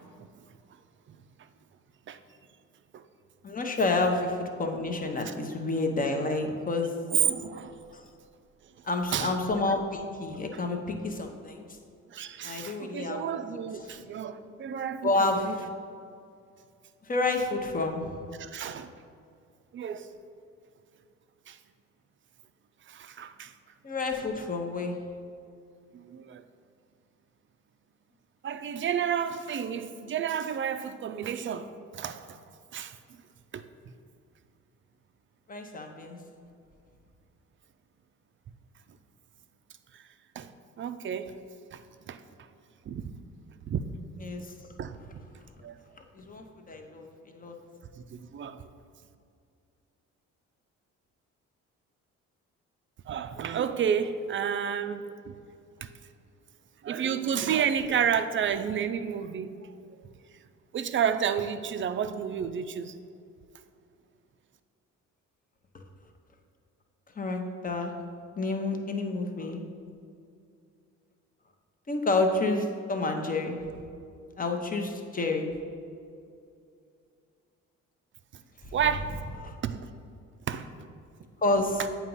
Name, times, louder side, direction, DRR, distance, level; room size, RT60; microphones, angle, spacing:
voice 1, 3.4-6.9 7.9-8.0 8.8-11.6 12.4-13.6 15.0-15.7 17.1-18.1 23.8-24.9 35.5-36.2 44.2-44.5 46.1-47.5 67.2-67.9 68.4-69.6 71.9-73.6 74.4-75.5 79.4-79.5 81.4-81.8, left 2 dB, 30° left, 4 dB, 0.8 m, -29 dB
voice 2, 7.2-7.8 9.1-9.3 9.7-9.8 10.5-10.6 12.1-15.6 18.4-18.9 19.7-20.1 21.5-21.6 22.9-23.5 25.9-26.4 28.4-32.4 32.7-33.0 33.5-33.6 39.9-40.0 40.4-40.5 40.8-41.3 41.7-42.2 42.9-43.1 43.7-43.8 44.8-45.0 45.6-45.8 47.9-48.6 53.1-55.3 55.8-55.9 56.8-59.5 60.7-62.9 78.7-79.2 79.6-79.8 80.5-80.7 81.8-81.9, right 8 dB, 45° right, 10 dB, 0.4 m, -31 dB
8.1 x 3.0 x 5.4 m, 2.4 s
cardioid pair, 85°, 29 cm